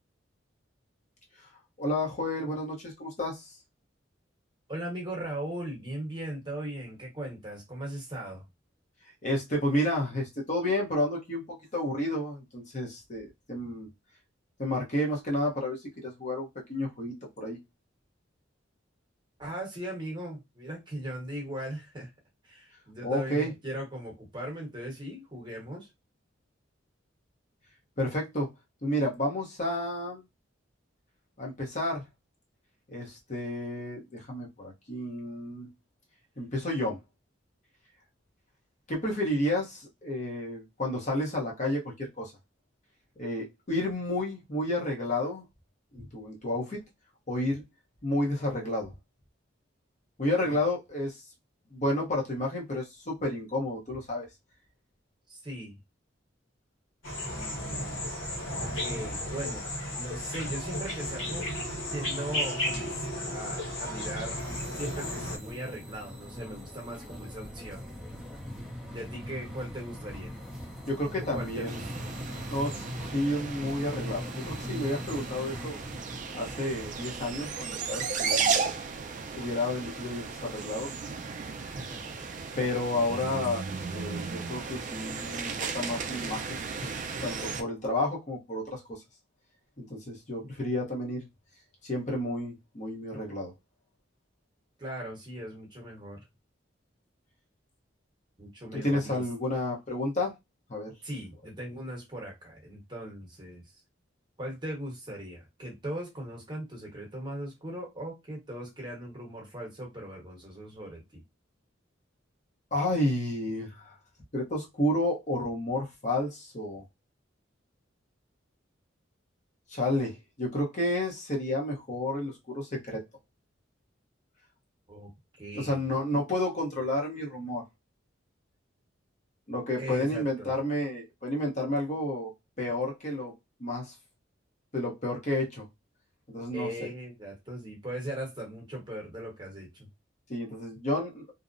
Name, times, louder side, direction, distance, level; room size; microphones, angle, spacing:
voice 1, 1.8-3.5 9.2-11.4 11.7-13.9 14.6-17.6 23.0-23.5 28.0-28.5 28.8-30.2 31.4-32.0 32.9-35.7 36.4-37.0 38.9-42.3 43.2-45.4 45.9-46.8 47.3-47.6 48.0-48.9 50.2-51.2 51.7-54.3 70.9-71.7 72.5-72.8 73.1-75.8 76.3-78.6 79.3-80.9 82.6-83.6 83.9-86.6 87.2-89.0 89.8-91.2 91.8-93.5 98.7-100.3 100.7-100.9 112.7-113.9 114.3-116.8 119.7-123.0 125.5-127.6 129.5-132.3 132.6-133.3 133.6-133.9 134.7-135.7 136.3-136.7 140.3-141.2, left 1 dB, 40° left, 0.8 m, -31 dB
voice 2, 4.7-8.4 19.4-22.1 22.4-25.9 50.4-50.6 55.3-55.8 57.3-58.1 58.7-61.5 61.9-63.0 63.2-64.4 64.8-67.8 68.9-70.4 71.3-72.1 81.6-82.1 94.8-96.2 98.4-99.2 101.0-103.6 104.4-111.2 124.9-125.1 125.4-125.9 129.8-130.5 136.5-139.9, right 1 dB, 25° right, 1.0 m, -39 dB
sound 1, 57.0-65.4, left 1 dB, 85° left, 1.2 m, -34 dB
sound 2, 64.4-79.7, left 1 dB, 5° right, 0.6 m, -41 dB
sound 3, 71.7-87.6, right 5 dB, 40° right, 0.3 m, -35 dB
2.6 x 2.0 x 2.5 m
head